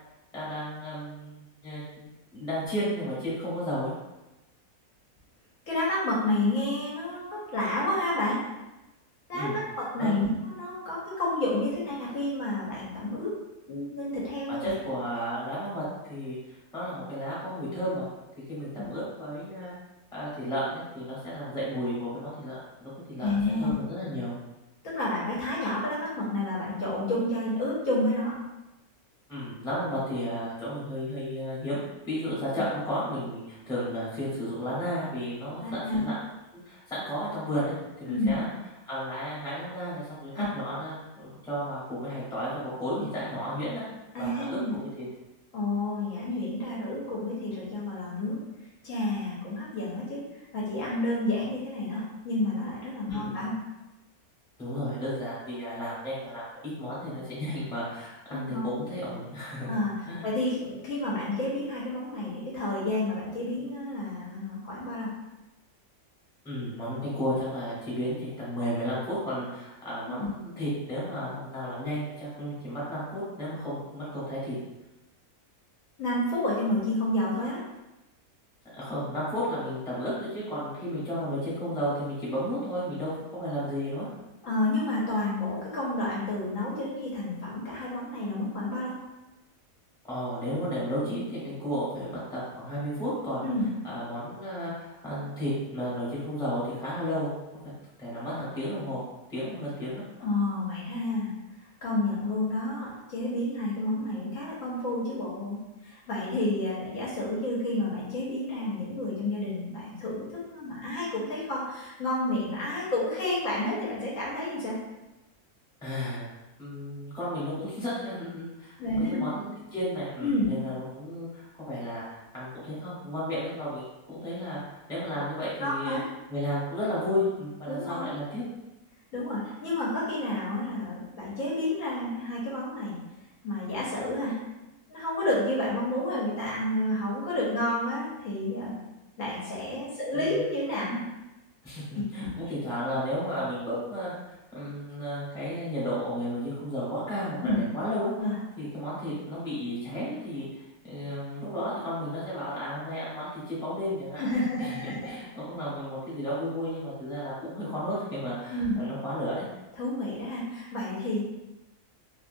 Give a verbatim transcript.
đang đang, ờm, ờ, đang chiên nhưng mà chiên không có dầu ấy. Cái đá bát mật này nghe nó nó lạ quá ha bạn. Đá bát Ừm, mật này nó nó có cái công dụng như thế nào khi mà bạn tẩm ướp, ừm, lên thịt heo Bản như chất vậy? của lá ngón mật thì nó là một cái lá có mùi thơm mà, thì khi mình tẩm ướp với, a, a, thịt lợn ấy, thì nó sẽ làm dậy mùi của cái món thịt lợn, lúc ấy thịt lợn nó sẽ thơm À, hơn rất là nhiều. tức là bạn phải thái nhỏ cái đá bát mật này và bạn trộn chung cho ướp chung với nó. Ừm, lá ngón mật thì, à, chỗ mình hơi hơi, a, hiếm, ví dụ ra chợ không có, mình thường là xuyên sử dụng lá na vì nó sẵn À, sẵn sẵn có ở trong vườn ấy, thì mình sẽ, ừm, à, hái hái lá na này xong rồi cắt nhỏ ra, ừ, cho vào cùng với hành tỏi xong rồi phối mình giã nhỏ nhuyễn á, à, và ướp cùng với thịt. ồ, giã nhuyễn ra rồi ướp cùng với thịt rồi cho vào lò nướng. Chà, cũng hấp dẫn á chứ, và chỉ ăn đơn giản như thế này thôi, nhưng mà nó lại rất là ngon Ừm. phải hông? Đúng rồi, đơn giản vì, à, làm nhanh mà làm ít món thì nó sẽ nhanh mà ăn thì Ngon. cũng thấy ổn. À, vậy thì khi mà bạn chế biến hai cái món này thì cái thời gian mà bạn chế biến á là, à, khoảng bao lâu? Ừm, món canh cua chắc là chế biến chỉ tầm mười mười lăm phút, còn, à, món Ừm. thịt nếu mà hôm nào làm nhanh thì chắc chỉ mất năm phút nếu mà không mất công thái thịt. năm phút ở trong nồi chiên không dầu thôi á? À, không, năm phút là mình tẩm ướp thôi chứ còn khi mình cho vào nồi chiên không dầu thì mình chỉ bấm nút thôi, mình đâu có phải làm gì, đúng không? Ờ, nhưng mà toàn bộ cái công đoạn từ nấu cho đến khi thành phẩm cả hai món này là mất khoảng bao lâu? Ờ, nếu mà để mà nấu chín thì canh cua cũng phải mất tầm khoảng hai mươi phút, còn, Ừm. à, món, a, a, thịt mà nồi chiên không dầu thì khá là lâu, có phải thể là mất hàng tiếng đồng hồ, tiếng, hơn tiếng đó. Ờ, vậy ha, công nhận luôn đó, chế biến hai cái món này cũng khá là công phu chứ bộ. Vậy thì, à, giả sử như khi mà bạn chế biến ra những người trong gia đình bạn thưởng thức á, mà ai cũng thấy kho ngon miệng, ai cũng khen bạn hết thì bạn sẽ cảm thấy làm sao? À, ừm, con mình nó cũng rất là Vậy mấy cái ha. món thịt chiên này, ừm, Ừm, nên là nó cũng có vẻ là ăn cũng thấy ngon ngon miệng đấy, và mình cũng thấy là nếu mà làm như vậy ngon thì quá, người làm cũng rất là vui, ừm, và lần đúng sau rồi. lại làm tiếp. Đúng rồi, nhưng mà có khi nào á là bạn chế biến ra hai cái món này mà giả sử ha, nó hông có được như bạn mong muốn, rồi người ta ăn, ơ, hổng có được ngon á, thì, ờ, bạn sẽ xử lý Ừm. như thế nào? Cũng thỉnh thoảng là nếu mà mình bấm, ơ, ừm, ơ, cái nhiệt độ của nồi chiên không dầu quá cao hoặc là để Ừm. quá lâu ấy, À, thì cái món thịt nó bị cháy thì, ừm, lúc đó thì con mình nó sẽ bảo là, à, "Hôm nay ăn món thịt chiên bóng đêm" chẳng hạn. Nó cũng là một một cái gì đó vui vui nhưng mà thực ra là cũng hơi khó nuốt khi mà, ừm, ờ, nó quá lửa đấy. thú vị đó ha. Vậy thì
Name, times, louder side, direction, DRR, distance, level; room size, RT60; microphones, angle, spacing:
voice 1, 0.3-1.3 1.6-3.9 9.3-9.6 10.0-10.2 14.5-18.0 18.5-19.7 20.1-24.3 29.3-31.8 32.1-36.2 36.5-37.7 38.0-38.5 38.9-43.8 44.2-45.0 53.1-53.4 54.6-56.4 56.8-59.8 60.0-60.3 66.4-74.5 78.8-84.1 90.1-93.5 93.8-97.3 98.0-100.0 115.8-116.3 116.6-122.0 122.3-126.0 126.3-128.4 140.1-140.3 141.6-144.2 144.5-148.1 148.6-159.5, equal, 5° left, -9 dB, 0.8 m, -33 dB
voice 2, 5.7-8.4 9.3-13.3 13.7-14.7 18.8-18.9 23.2-23.7 24.8-28.3 35.6-36.1 38.1-38.3 40.3-40.4 44.1-44.8 45.5-48.4 48.8-50.2 50.5-53.6 58.3-58.6 59.6-59.9 60.2-65.1 70.1-70.3 76.0-77.6 84.4-89.0 93.4-93.7 100.2-101.3 101.8-105.6 105.8-114.8 118.8-119.2 120.2-120.5 125.6-126.0 127.7-128.1 129.1-132.9 133.4-134.4 134.9-138.8 139.2-141.0 142.2-142.3 147.4-147.6 148.2-148.4 154.2-155.1 158.5-158.7 159.8-161.2, left 1 dB, 65° left, -5 dB, 1.1 m, -30 dB
2.9 x 2.4 x 2.5 m, 0.99 s
omnidirectional pair, 1.5 m